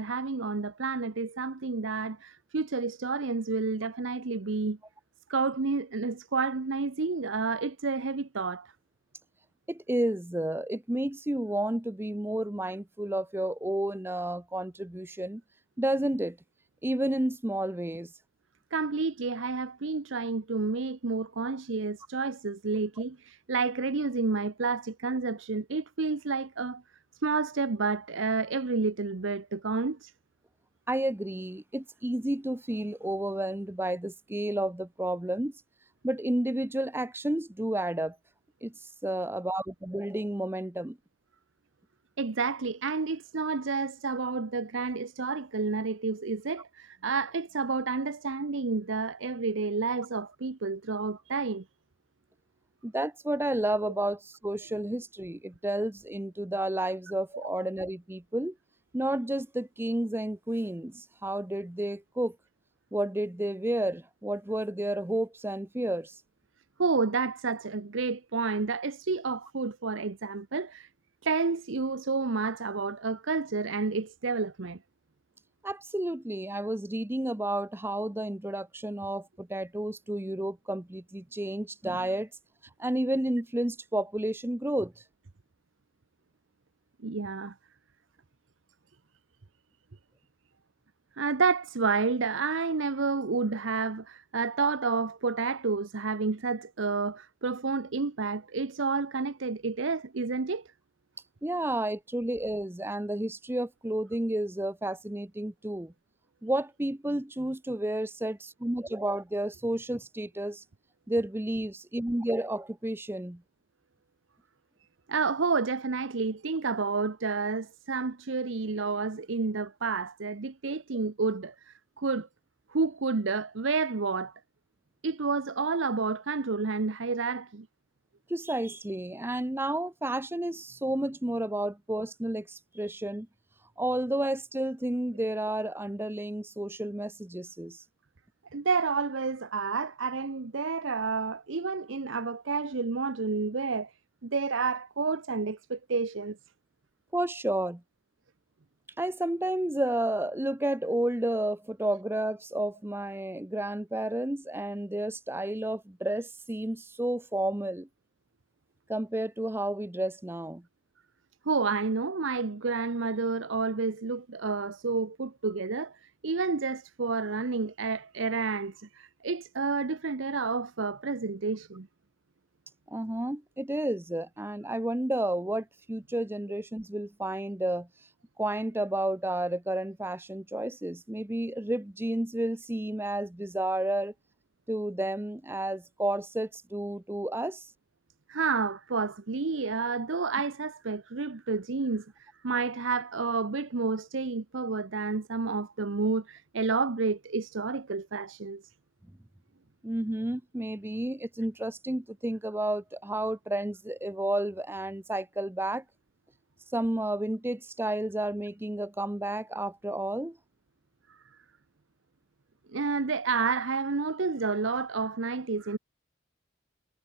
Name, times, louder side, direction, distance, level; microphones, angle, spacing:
voice 1, 0.0-4.8 5.3-8.7 18.7-26.8 27.2-30.1 42.2-51.6 57.3-57.5 66.8-70.9 71.2-74.8 87.0-87.5 91.2-100.7 115.1-122.3 122.7-124.3 125.0-127.7 138.5-143.9 144.2-146.4 161.5-171.9 188.3-198.6 212.7-215.8, right 4 dB, 80° right, 0.8 m, -30 dB
voice 2, 9.7-15.4 15.8-16.4 16.8-18.1 30.9-35.5 36.0-38.2 38.6-41.0 52.8-58.5 58.9-62.4 62.9-66.2 75.6-82.3 82.8-84.9 101.4-105.9 106.4-110.6 111.1-113.4 128.3-133.3 133.8-137.8 147.1-147.8 149.0-157.9 158.9-160.6 172.9-177.9 178.4-184.1 184.7-187.7 199.8-205.8 206.7-210.4, right 1 dB, 10° right, 0.6 m, -31 dB
head